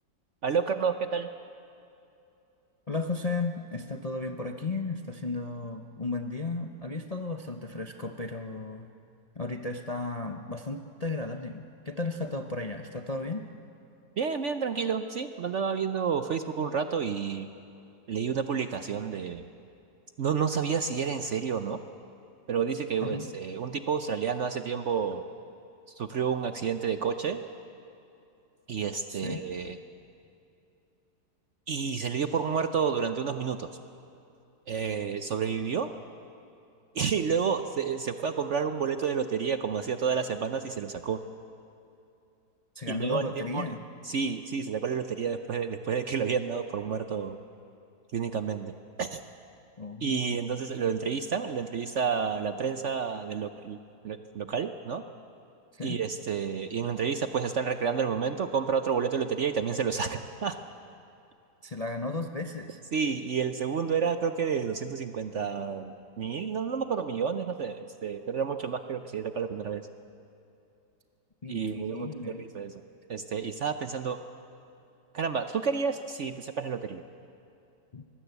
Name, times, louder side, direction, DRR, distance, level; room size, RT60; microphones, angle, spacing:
voice 1, 0.4-1.3 14.2-17.5 18.1-19.5 20.2-21.8 22.5-25.2 25.9-27.4 28.7-29.8 31.7-33.7 34.7-35.9 36.9-41.2 42.9-43.6 44.0-47.4 48.1-48.7 49.0-49.2 50.0-53.8 54.0-55.0 55.8-60.6 62.9-69.9 71.5-72.8 73.1-74.2 75.1-77.0, right 6 dB, 55° right, 9 dB, 0.8 m, -30 dB
voice 2, 2.9-8.9 9.3-13.4 23.0-23.3 29.1-29.4 42.7-43.8 49.8-50.6 55.7-56.0 61.6-62.8 71.4-72.5 77.9-78.0, left 3 dB, 35° left, 5 dB, 0.6 m, -34 dB
24.5 x 20.5 x 8.1 m, 2.8 s
omnidirectional pair, 1.9 m